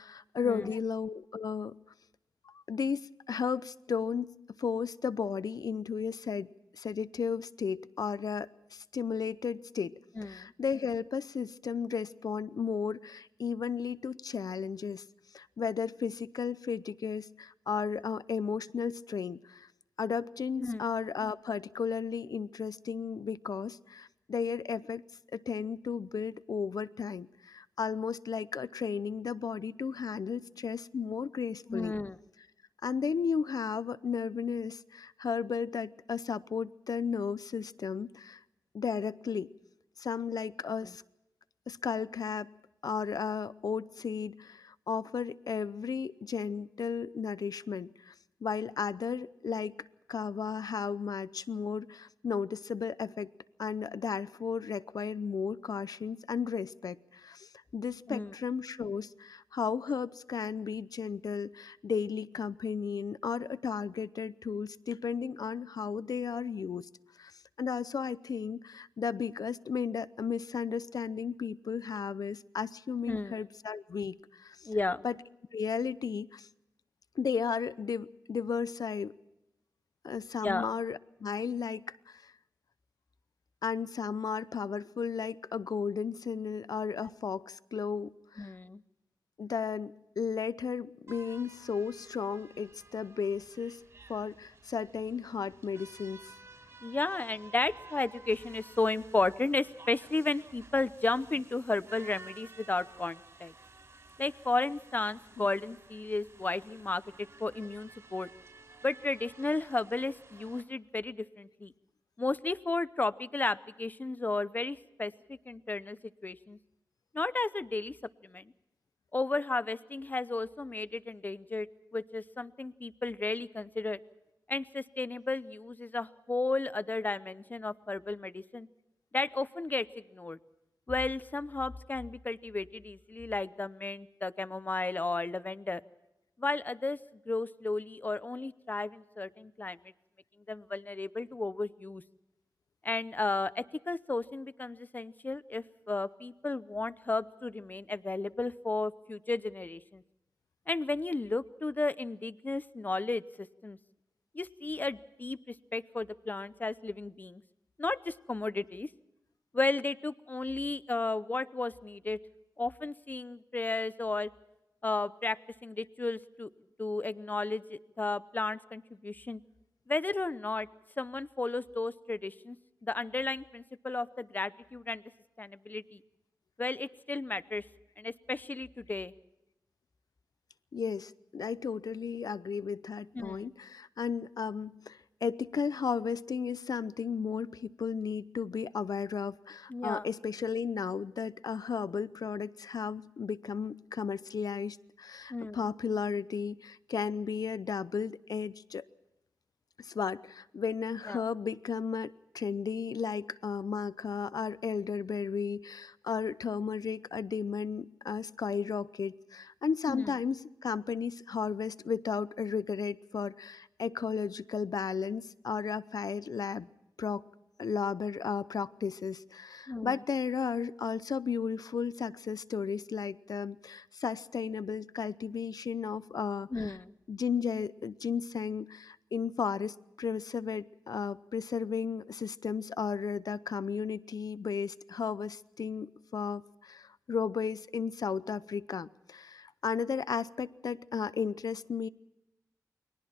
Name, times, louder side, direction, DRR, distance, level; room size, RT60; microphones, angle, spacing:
voice 1, 0.0-1.8 2.4-9.9 10.2-15.0 15.3-19.7 20.0-25.0 25.3-32.0 32.8-38.4 38.7-39.5 40.0-41.0 41.7-42.5 42.8-48.1 48.4-53.3 53.6-66.9 67.2-75.2 75.5-76.5 77.2-79.1 80.0-82.3 83.6-88.6 89.4-93.8 94.1-96.3 105.4-105.5 180.7-198.8 199.8-216.7 217.0-217.2 217.6-226.8 227.1-241.9, left 6 dB, 70° left, 16 dB, 0.7 m, -34 dB
voice 2, 10.2-10.5 20.6-20.8 31.7-32.2 40.8-41.0 58.1-58.3 73.1-73.3 74.6-75.0 80.4-80.7 88.4-88.8 96.8-103.5 104.2-108.3 108.8-111.7 112.2-116.0 116.2-116.6 117.1-118.0 118.2-118.5 119.1-121.7 121.9-124.0 124.5-128.7 129.1-130.4 130.9-135.8 136.4-137.0 137.3-139.8 140.5-142.0 142.8-150.0 150.7-153.8 154.3-157.4 157.8-158.9 159.5-162.2 162.6-164.3 164.8-166.5 166.8-169.4 169.9-170.7 171.0-172.6 172.8-175.0 175.4-176.0 176.6-177.6 178.0-179.1 183.1-183.5 189.7-190.1 195.3-195.6 201.1-201.2 209.9-210.1 219.7-220.0 226.5-226.9, left 3 dB, 25° left, 15 dB, 0.7 m, -33 dB
sound 1, 91.1-110.6, right 3 dB, 45° right, 5.2 m, -54 dB
29.5 x 22.0 x 4.4 m, 0.90 s
wide cardioid pair, 125°, 7 cm